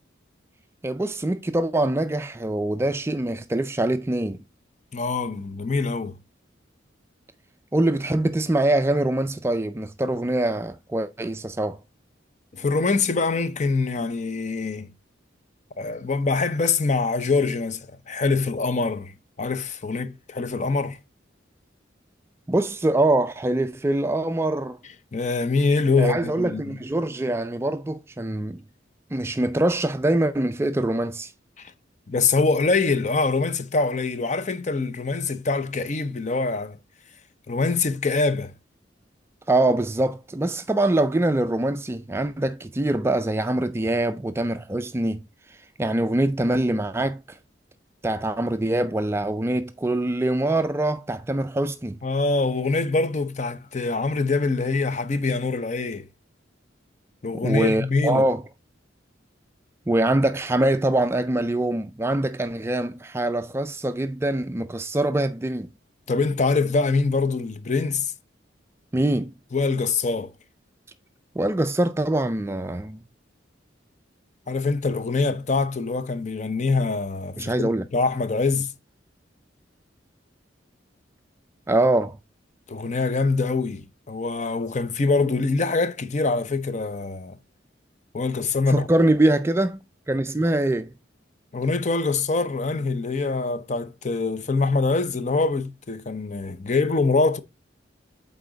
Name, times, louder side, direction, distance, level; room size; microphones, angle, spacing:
voice 1, 0.8-4.4 7.7-11.8 22.5-24.8 26.0-28.6 29.1-31.3 39.5-45.2 45.8-47.4 48.0-52.0 57.4-58.4 59.9-65.7 68.9-69.3 71.4-73.0 77.4-77.8 81.7-82.2 88.7-89.8 90.1-90.9, right 1 dB, 15° right, 0.3 m, -24 dB
voice 2, 4.9-6.2 12.5-14.9 15.8-19.1 19.4-21.0 25.1-26.8 31.6-31.7 32.1-36.8 37.5-38.5 52.0-56.1 57.2-58.2 66.1-68.1 69.5-70.3 74.5-78.7 82.7-87.4 88.1-88.9 91.5-97.4, left 3 dB, 40° left, 0.6 m, -24 dB
8.3 x 4.1 x 3.9 m
head